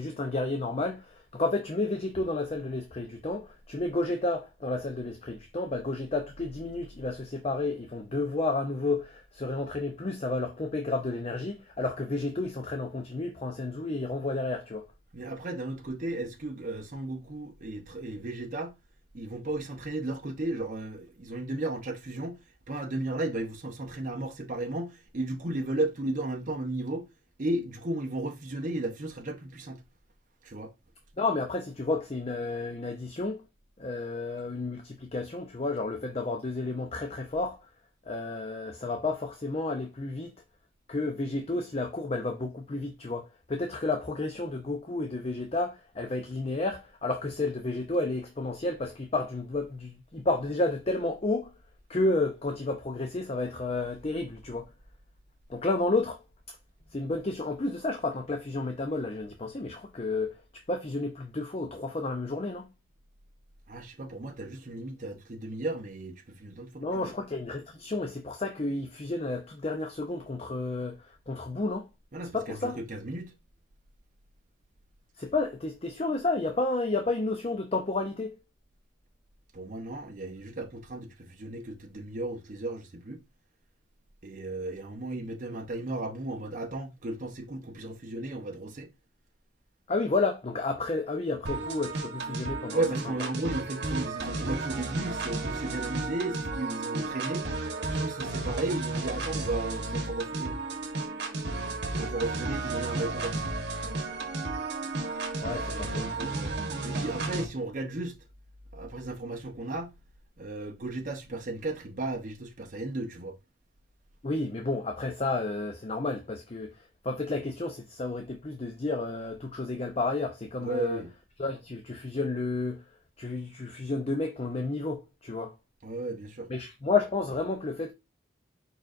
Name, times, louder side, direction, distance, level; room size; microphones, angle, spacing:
voice 1, 0.0-14.9 31.2-33.4 33.8-37.7 38.1-40.3 40.9-51.5 51.9-54.7 55.5-56.2 56.9-62.7 66.8-71.9 72.3-72.8 75.2-78.3 89.9-92.8 102.8-102.9 105.4-106.1 114.2-116.8 117.0-121.0 121.4-122.8 123.2-125.5 126.5-127.9, left 2 dB, 35° left, 0.5 m, -31 dB
voice 2, 15.1-18.8 19.1-27.1 27.4-29.8 30.4-30.7 63.7-67.1 72.1-73.3 79.5-83.2 84.2-88.9 92.7-97.5 97.9-100.6 101.9-103.3 105.7-106.6 106.8-108.2 108.7-109.9 110.4-113.4 120.6-121.1 125.8-126.5, right 2 dB, 45° right, 0.7 m, -34 dB
sound 1, 91.5-107.5, right 3 dB, 65° right, 1.3 m, -33 dB
4.9 x 4.5 x 2.4 m
head